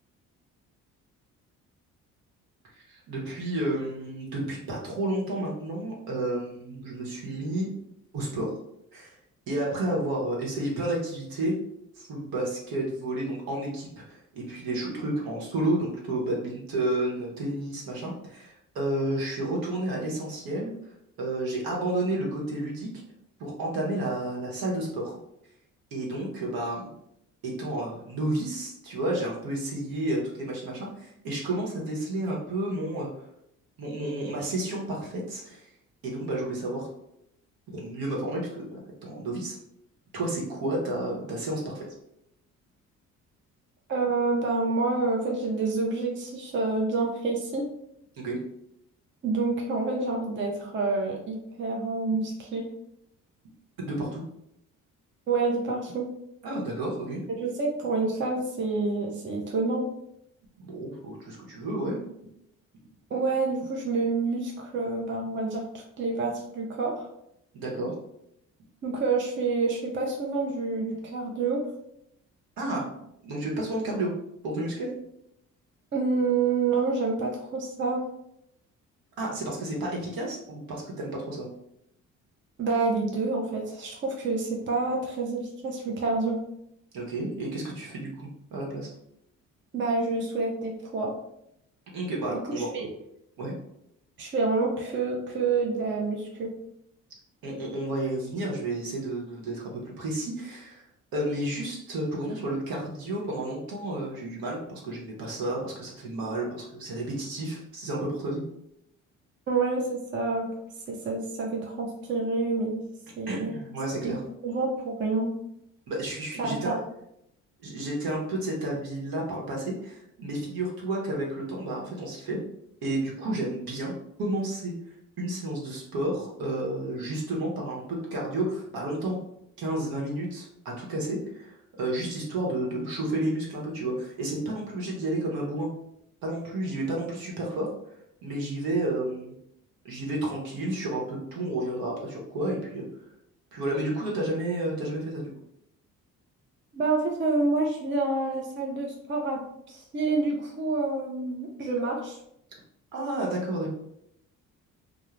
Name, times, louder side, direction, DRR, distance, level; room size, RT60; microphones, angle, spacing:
voice 1, 2.7-7.7 8.1-8.5 8.9-9.2 9.5-11.5 12.0-20.7 21.2-23.0 23.4-25.2 25.9-26.9 27.4-33.1 33.8-35.7 36.0-36.9 37.7-39.5 40.1-41.8 48.2-48.4 53.8-54.2 56.4-57.2 60.6-62.1 67.5-67.9 72.6-72.9 73.2-74.1 74.4-74.9 79.2-81.5 86.9-88.9 91.9-92.7 93.4-93.5 97.4-100.8 101.1-108.4 113.3-114.2 115.9-116.7 117.6-122.4 122.8-123.9 124.2-124.7 125.2-129.2 129.6-131.5 131.8-135.7 136.2-137.7 138.2-139.3 139.8-142.8 143.5-145.3 152.9-153.7, right 1 dB, 65° right, -2 dB, 1.0 m, -31 dB
voice 2, 43.9-47.7 49.2-52.6 55.3-56.1 57.4-59.9 63.1-67.1 68.8-71.6 75.9-78.0 82.6-86.4 89.7-91.1 92.3-92.9 94.2-96.5 109.5-110.5 110.9-112.8 113.2-113.5 114.0-114.1 114.4-115.3 116.4-116.8 146.7-149.4 149.7-152.2, right 3 dB, 30° right, 0 dB, 0.6 m, -28 dB
2.3 x 2.1 x 3.1 m, 0.77 s
hypercardioid pair, 55°, 38 cm